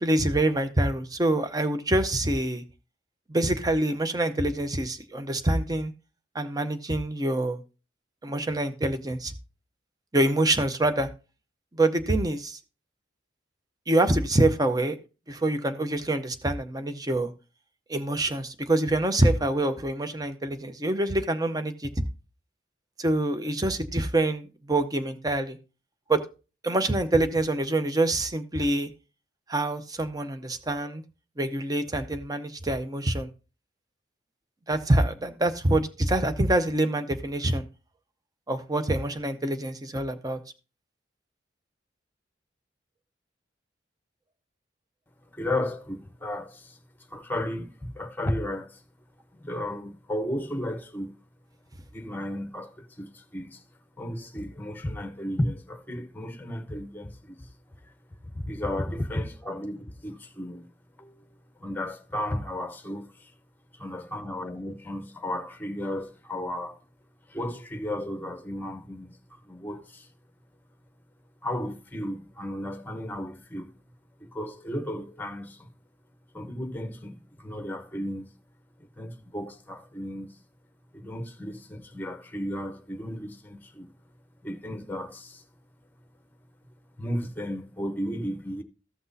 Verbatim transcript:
plays a very vital role. So I would just say basically emotional intelligence is understanding and managing your emotional intelligence, your emotions rather. But the thing is, you have to be self-aware before you can obviously understand and manage your emotions. Because if you're not self-aware of your emotional intelligence, you obviously cannot manage it. So it's just a different ball game entirely. But emotional intelligence on its own is just simply how someone understand, regulate, and then manage their emotion. That's how that, that's what it is. That, I think that's a layman definition of what emotional intelligence is all about. Okay, that's good. That's it's actually actually right. The, um, I would also like to give my own perspective to it. When we say emotional intelligence, I feel emotional intelligence is is our different ability to understand ourselves, to understand our emotions, our triggers, our what triggers us as human beings, and what how we feel and understanding how we feel. Because a lot of the times some, some people tend to ignore their feelings, they tend to box their feelings, they don't listen to their triggers, they don't listen to the things that moves them or the way they behave.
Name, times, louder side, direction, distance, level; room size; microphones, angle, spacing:
voice 1, 0.0-2.6 3.3-5.9 6.3-7.6 8.2-9.3 10.1-11.1 11.7-12.6 13.9-14.9 15.3-17.3 17.9-22.0 23.0-25.6 26.1-26.2 26.6-28.9 29.5-31.0 31.4-33.3 34.7-37.6 38.5-40.4, right 1 dB, 20° right, 0.7 m, -25 dB
voice 2, 45.3-46.8 47.1-48.8 49.4-51.1 51.9-53.6 54.0-57.5 57.8-57.9 58.3-60.7 61.0-61.2 61.6-63.3 63.7-66.8 67.3-69.2 69.4-70.1 71.4-73.7 74.2-75.7 76.3-78.3 79.0-80.4 80.9-83.9 84.4-85.4 87.0-88.6, left 1 dB, 10° left, 0.9 m, -34 dB
15.0 x 6.0 x 2.7 m
head